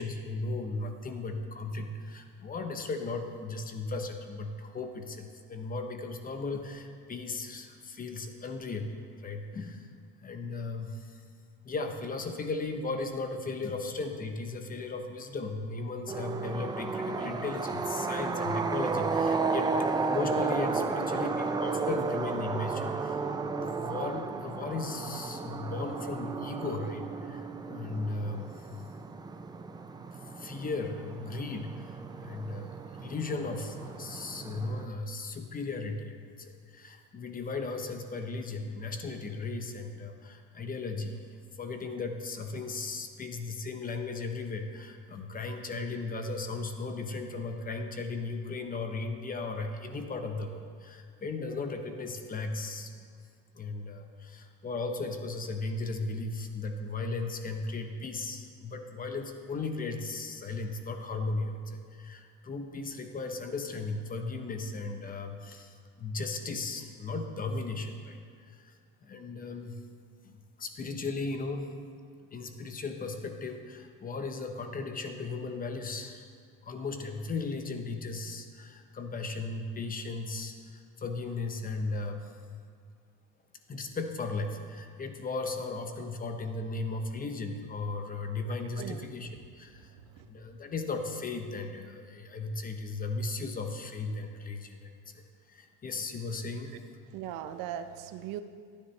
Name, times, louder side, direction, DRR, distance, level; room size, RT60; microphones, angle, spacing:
voice 1, 0.0-9.0 9.2-9.9 10.2-11.2 11.6-28.7 30.3-31.9 32.2-41.2 41.6-53.0 53.5-68.7 69.0-69.8 70.2-70.3 70.6-71.7 72.3-76.3 76.6-82.3 83.7-89.9 90.2-94.9 95.1-95.2 95.5-96.8, left 3 dB, 25° left, 5 dB, 0.9 m, -36 dB
sound 1, 16.1-34.9, right 4 dB, 15° right, 0.4 m, -33 dB
voice 2, 88.8-89.1 90.1-90.3 97.1-98.4, right 10 dB, 70° right, 10 dB, 0.7 m, -38 dB
14.5 x 9.9 x 3.3 m, 2.1 s
cardioid pair, 125°, 34 cm